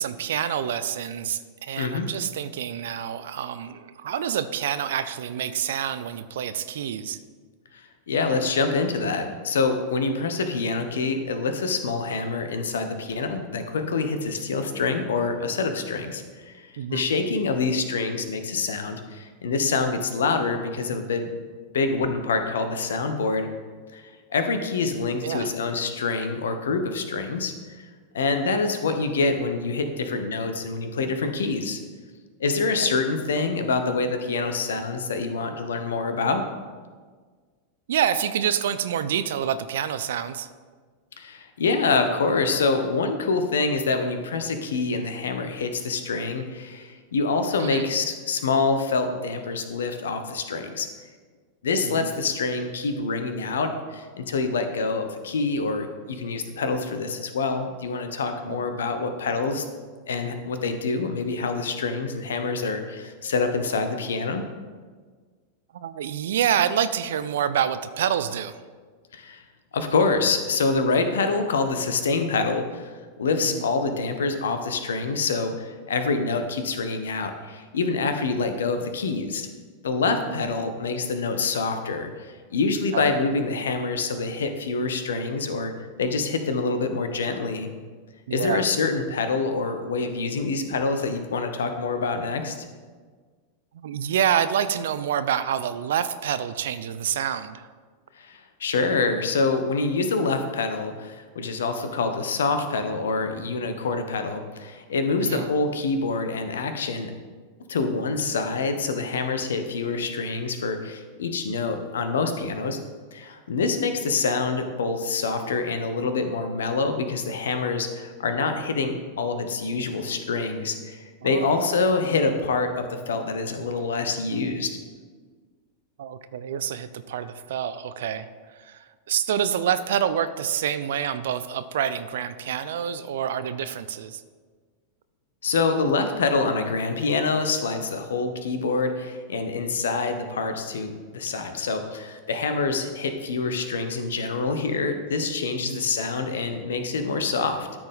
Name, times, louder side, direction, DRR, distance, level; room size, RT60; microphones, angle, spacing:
voice 1, 0.0-7.2 16.8-17.1 25.2-25.5 32.8-32.9 37.9-40.5 47.6-47.9 51.8-52.1 58.4-58.6 65.7-68.6 73.4-73.7 80.1-80.5 82.9-83.1 88.3-88.7 93.7-97.7 105.2-105.5 121.2-121.6 126.0-134.2 145.6-145.8, right 9 dB, 60° right, 14 dB, 0.3 m, -27 dB
voice 2, 1.8-2.1 7.7-21.3 21.7-23.5 23.9-27.8 28.1-31.8 32.4-36.4 41.2-50.9 51.6-59.7 60.1-64.4 69.1-69.4 69.7-79.5 79.8-85.7 86.0-87.7 88.3-92.7 98.2-107.1 107.7-112.8 113.1-124.7 135.4-147.8, left 4 dB, 65° left, 8 dB, 0.7 m, -26 dB
13.0 x 4.4 x 3.5 m, 1.5 s
figure-of-eight pair, 90°, 0 cm